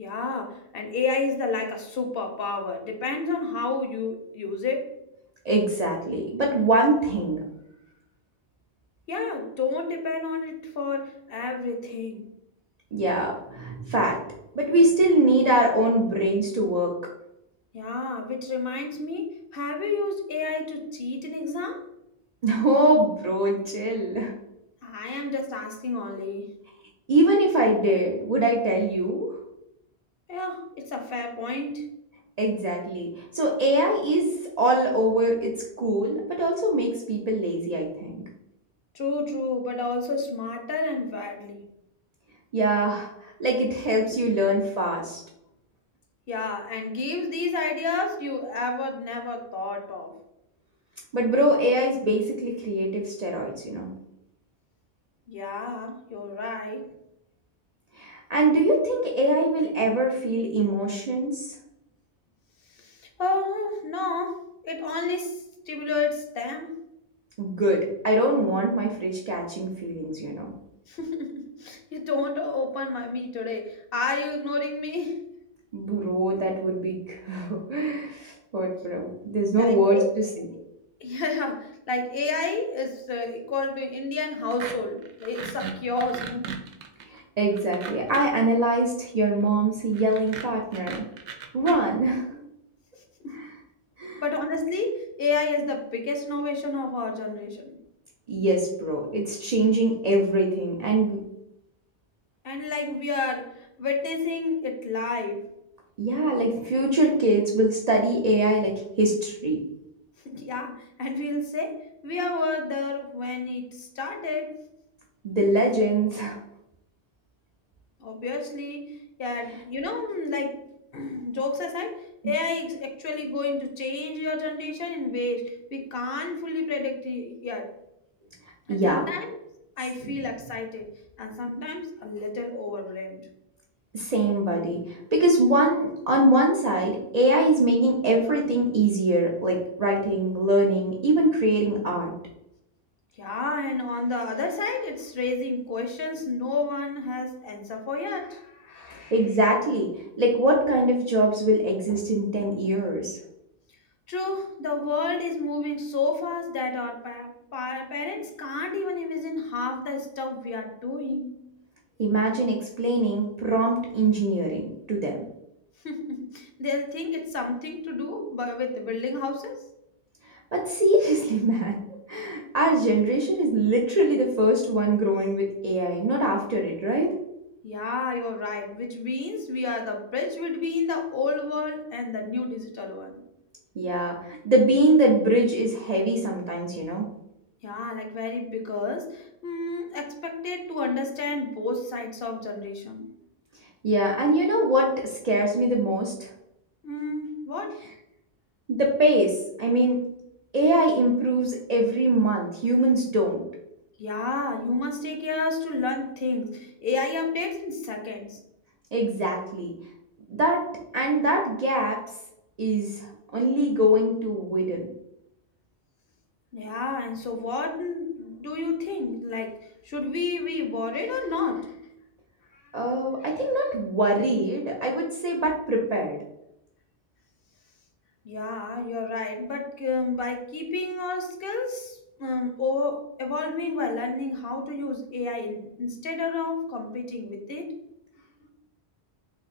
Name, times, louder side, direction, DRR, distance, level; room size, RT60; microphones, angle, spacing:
voice 1, 0.0-4.9 9.1-12.3 17.7-21.8 24.8-26.5 30.3-31.9 38.9-41.6 44.1-44.2 46.3-50.1 55.3-56.9 62.8-65.4 65.7-66.7 70.9-75.2 79.5-80.1 80.5-80.6 81.0-86.5 92.1-92.4 93.2-93.4 94.2-97.8 102.4-105.5 110.2-114.5 118.0-120.6 120.9-127.7 128.7-129.3 129.8-130.9 131.2-133.3 143.2-149.1 154.1-161.4 165.8-169.6 177.6-183.1 187.6-193.1 196.8-197.8 204.0-208.4 216.5-219.6 219.8-221.8 222.5-222.6 228.2-237.7 238.4-238.5, left 3 dB, 60° left, 4 dB, 0.8 m, -30 dB
voice 2, 5.4-7.4 12.9-14.2 14.5-17.0 22.4-24.3 27.1-29.4 32.4-38.2 42.5-45.2 51.1-53.9 58.0-61.5 67.4-70.5 75.7-80.4 87.1-91.0 91.5-92.3 93.3-93.5 94.0-94.2 98.3-101.2 106.0-109.6 115.2-116.4 122.2-122.3 128.7-129.1 130.0-130.2 133.9-142.1 149.1-149.9 150.2-153.2 162.0-165.2 170.3-171.8 172.1-177.2 183.8-187.1 193.8-196.3 198.7-200.0 200.5-203.4 208.9-209.7 210.4-210.7 210.9-212.0 212.6-214.9 222.7-226.2, right 1 dB, 50° right, -1 dB, 0.5 m, -23 dB
Stretching effect, 84.5-84.7 85.0-88.5 89.9-91.8, right 6 dB, 85° right, 0.9 m, -36 dB
3.2 x 2.6 x 4.0 m, 0.80 s
omnidirectional pair, 1.1 m